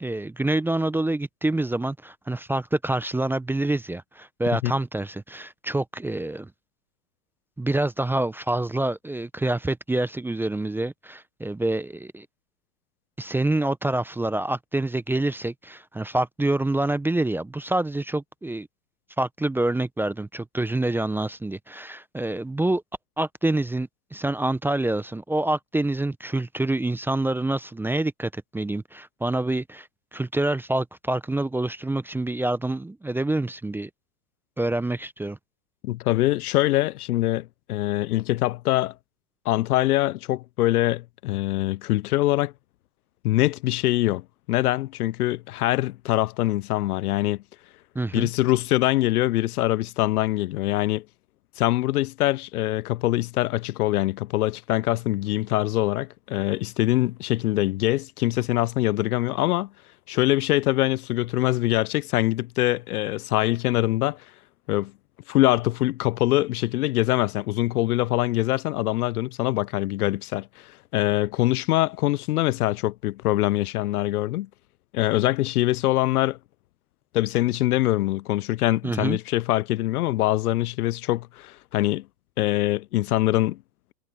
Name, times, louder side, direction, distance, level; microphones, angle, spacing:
voice 1, 0.0-6.5 7.6-12.3 13.2-18.7 19.2-22.8 23.2-33.9 34.6-35.4 47.9-48.3 78.8-79.2, right 2 dB, 5° right, 0.7 m, -26 dB
voice 2, 35.8-38.9 39.5-42.5 43.2-47.4 48.1-51.0 51.6-59.7 60.1-64.2 64.7-64.9 65.3-74.5 74.9-76.4 77.1-82.1 82.4-83.6, left 16 dB, 65° left, 0.7 m, -24 dB
hypercardioid pair, 110°, 48 cm